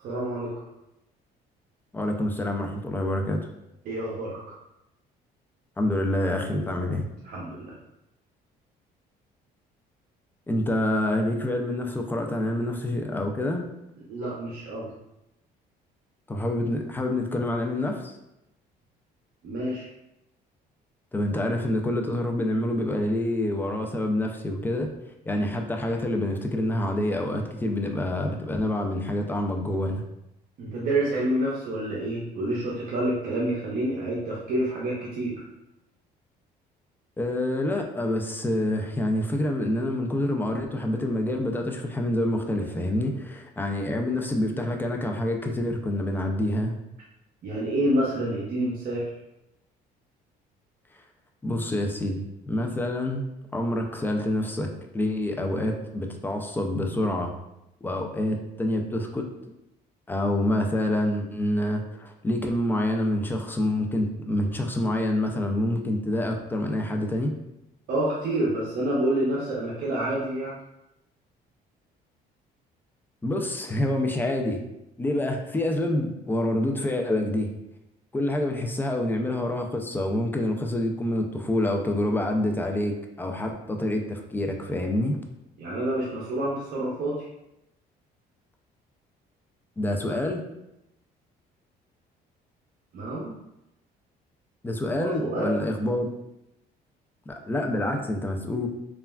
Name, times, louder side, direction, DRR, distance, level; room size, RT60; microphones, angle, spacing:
voice 1, 0.0-0.6 3.9-4.6 7.2-7.7 14.1-14.9 19.4-19.9 30.6-35.4 47.4-49.1 67.9-70.5 85.6-87.3 92.9-93.3 94.9-95.5, right 1 dB, 60° right, -5 dB, 0.6 m, -28 dB
voice 2, 1.9-3.5 5.8-7.0 10.5-13.6 16.3-18.1 21.1-24.9 25.3-30.0 37.2-46.7 51.4-53.2 53.5-57.3 57.8-59.3 60.1-67.3 73.2-74.6 75.0-77.5 78.1-85.2 89.8-90.4 94.6-96.1 97.3-98.7, left 1 dB, 10° left, 3 dB, 0.3 m, -27 dB
3.2 x 2.3 x 2.2 m, 0.88 s
cardioid pair, 110°, 17 cm